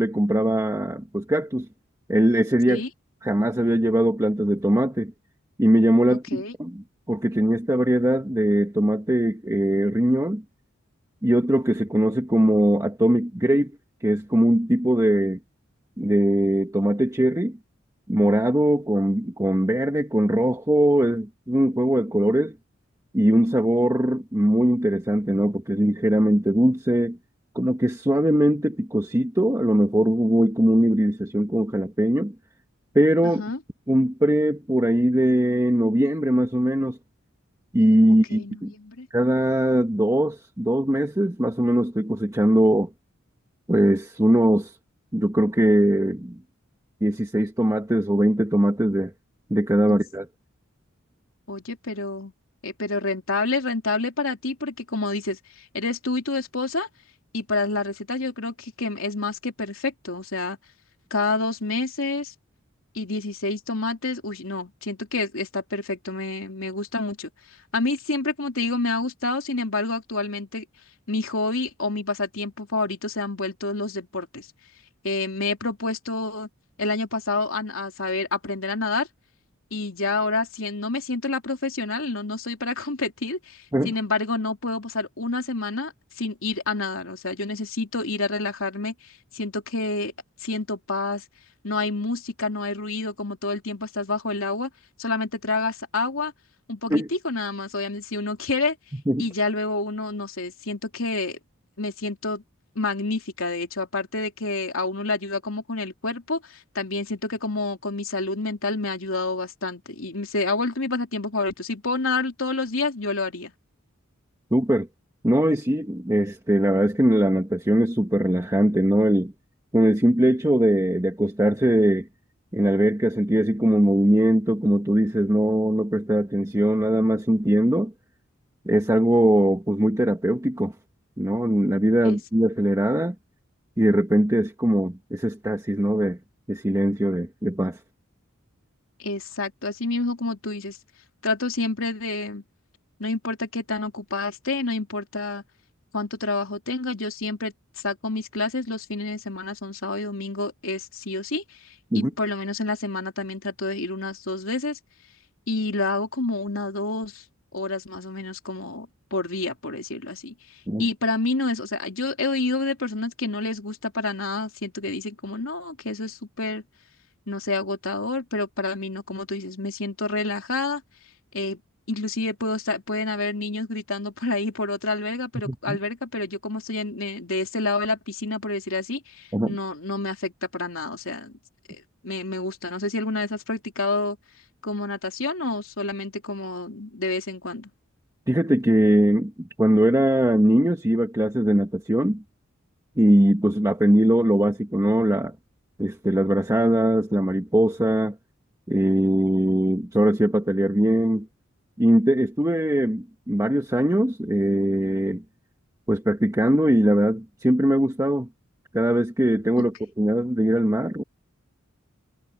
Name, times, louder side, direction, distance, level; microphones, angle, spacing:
voice 1, 0.0-1.7 2.1-2.8 3.2-5.1 5.6-10.4 11.2-13.7 14.0-15.4 16.0-17.6 18.1-22.5 23.1-27.2 27.5-32.3 32.9-33.4 33.9-37.0 37.7-38.7 39.1-42.9 43.7-44.7 45.1-46.3 47.0-49.1 49.5-50.3 83.7-83.9 96.9-97.1 99.1-99.2 114.5-114.9 115.2-119.3 119.7-122.1 122.5-127.9 128.6-130.7 131.2-133.1 133.8-136.2 136.5-137.8 151.9-152.1 160.7-160.9 175.4-175.8 179.3-179.6 188.3-192.2 193.0-195.3 195.8-198.1 198.7-201.3 201.8-205.2 205.9-208.3 208.7-211.0, right 1 dB, 15° right, 1.6 m, -21 dB
voice 2, 6.1-6.5 33.2-33.6 38.1-39.1 49.9-50.0 51.5-52.3 52.6-56.9 57.3-60.6 61.1-62.3 62.9-67.3 67.7-70.6 71.1-74.5 75.0-76.5 76.8-79.1 79.7-90.1 90.4-91.2 91.6-94.7 95.0-96.3 96.7-98.7 99.2-101.4 101.8-102.4 102.7-113.5 132.0-132.2 139.0-140.8 141.2-142.4 143.0-145.4 145.9-147.5 147.8-154.8 155.5-157.2 157.5-160.3 160.8-166.6 167.3-170.8 171.3-171.6 171.9-181.3 181.7-184.2 184.6-187.7 209.6-209.7, left 3 dB, 85° left, 3.1 m, -28 dB
head